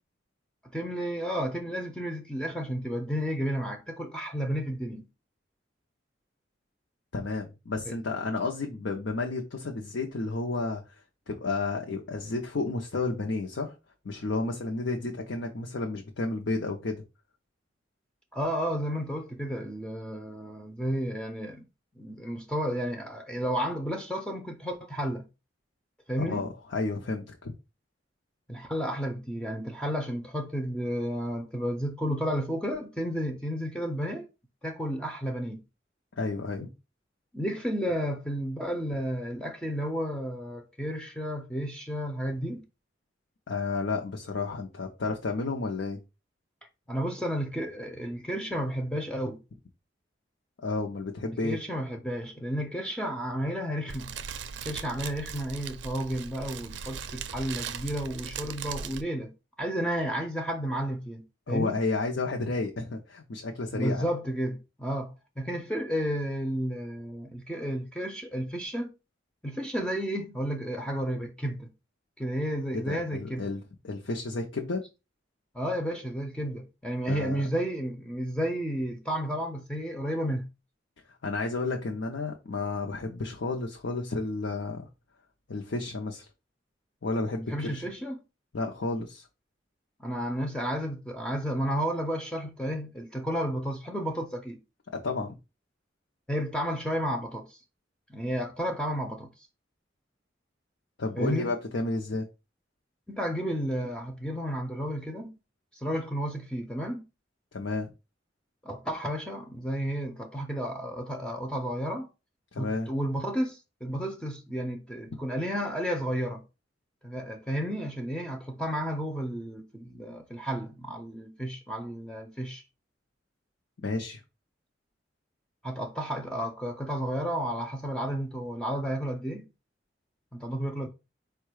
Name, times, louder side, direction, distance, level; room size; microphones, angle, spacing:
voice 1, 0.6-5.1 7.9-8.0 18.3-21.6 22.0-25.3 26.1-26.5 28.5-34.3 34.6-35.6 37.3-42.6 46.9-49.4 51.4-54.2 54.6-59.3 59.6-61.8 63.7-68.9 69.4-71.7 72.2-73.4 75.5-80.5 87.5-88.2 90.0-94.6 96.3-97.6 98.1-99.5 101.2-101.5 103.1-105.3 105.7-107.0 108.6-112.1 112.6-116.4 117.0-122.6 125.6-129.5 130.3-130.9, equal, 5° left, 0.4 m, -32 dB
voice 2, 7.1-10.8 11.3-13.7 14.0-17.0 26.2-27.5 36.2-36.7 43.5-46.0 50.6-51.6 61.5-64.0 72.7-73.6 73.8-74.8 77.1-77.4 81.2-84.9 85.5-86.3 87.0-87.9 88.5-89.3 94.9-95.4 101.0-102.3 107.5-107.9 112.5-112.9 123.8-124.2, left 3 dB, 75° left, 0.6 m, -31 dB
Fire, 53.9-59.0, right 6 dB, 75° right, 0.4 m, -39 dB
4.6 x 2.3 x 4.6 m
head